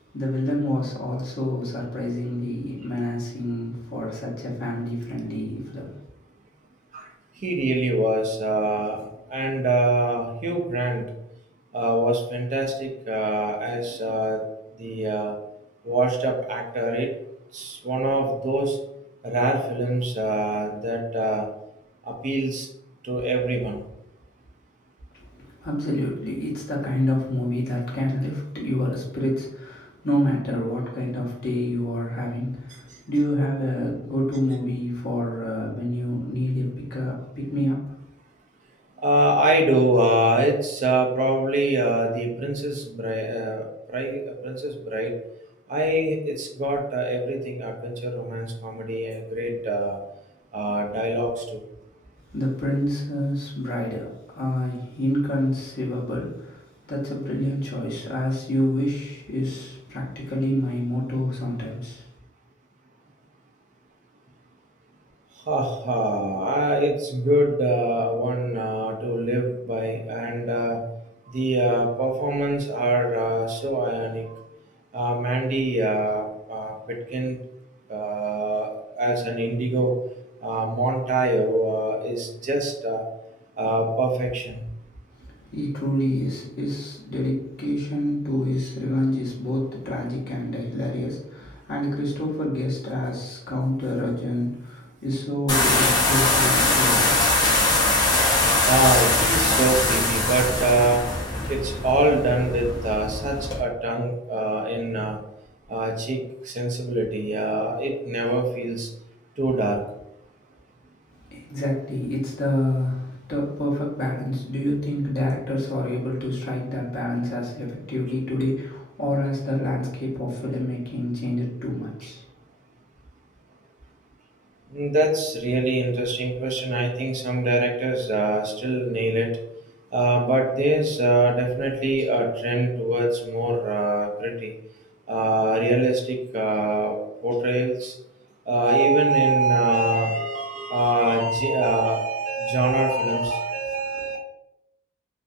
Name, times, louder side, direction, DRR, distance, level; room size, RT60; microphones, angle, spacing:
voice 1, 0.1-6.0 25.4-37.9 52.3-62.1 85.5-97.2 111.3-122.2, left 1 dB, 60° left, -5 dB, 0.8 m, -27 dB
voice 2, 7.4-11.0 11.7-14.4 14.8-15.3 15.8-17.1 17.5-18.8 19.2-21.5 22.0-22.7 23.0-23.8 39.0-45.1 45.7-50.0 50.5-51.6 65.4-70.8 71.3-74.4 74.9-77.4 77.9-78.7 78.9-79.9 80.4-83.0 83.6-84.6 98.6-101.0 101.5-105.2 105.7-108.9 109.4-109.8 124.7-129.3 129.9-134.5 135.1-138.0 138.5-144.2, right 1 dB, 45° right, 2 dB, 0.4 m, -24 dB
sound 1, 95.5-103.6, left 2 dB, 20° left, 0.5 m, -22 dB
2.6 x 2.4 x 2.5 m, 0.83 s
head